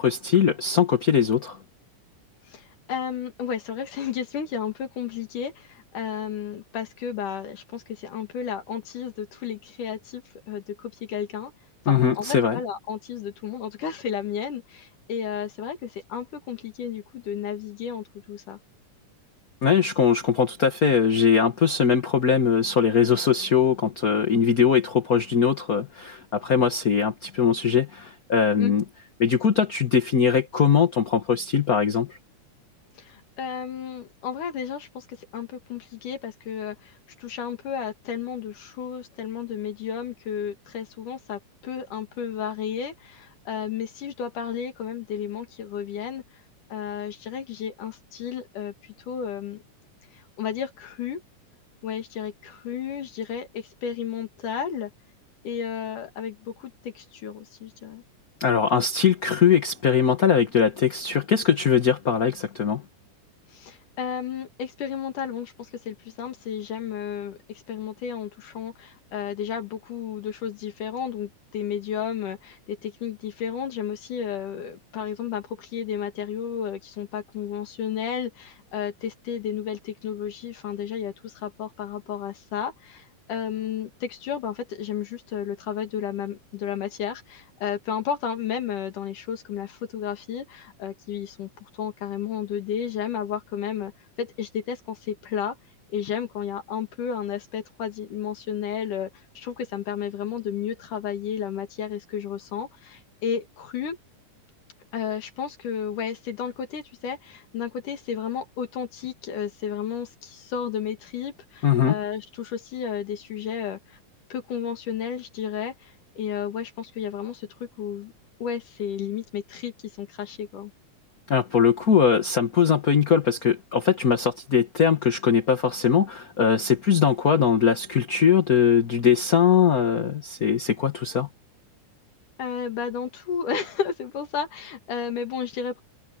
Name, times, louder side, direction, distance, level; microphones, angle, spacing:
voice 1, 0.0-1.6 11.8-12.6 19.6-28.8 29.2-32.2 58.4-62.8 111.6-112.0 121.3-131.3, left 7 dB, 45° left, 1.2 m, -21 dB
voice 2, 2.5-11.5 11.9-18.6 28.6-28.7 33.0-46.2 46.7-48.7 49.1-49.6 50.1-51.2 51.8-54.9 55.4-58.0 63.5-91.5 91.8-93.9 94.2-95.6 95.9-104.0 104.9-114.0 114.3-118.1 118.4-120.7 132.4-135.8, left 8 dB, 80° left, 3.7 m, -32 dB
omnidirectional pair, 3.6 m